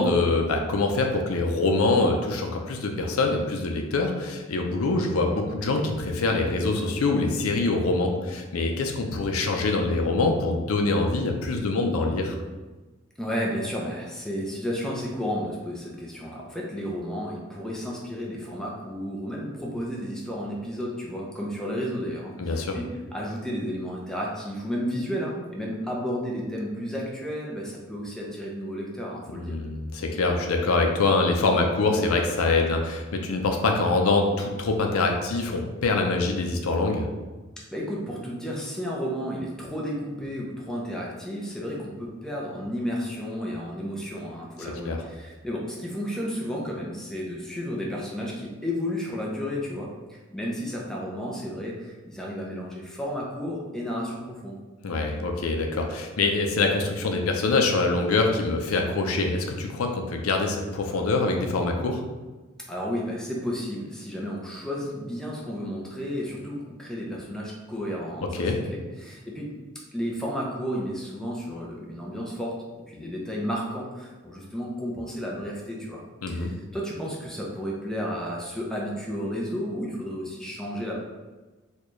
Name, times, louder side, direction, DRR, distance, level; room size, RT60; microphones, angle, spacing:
voice 1, 0.0-12.4 22.4-22.8 29.4-37.1 44.9-45.0 54.8-62.0 68.3-68.6 76.2-76.5, left 3 dB, 90° left, 3 dB, 0.5 m, -24 dB
voice 2, 13.2-29.6 37.6-54.6 62.7-69.5 69.9-81.0, equal, 5° left, -3 dB, 0.5 m, -32 dB
4.2 x 2.3 x 3.1 m, 1.2 s
head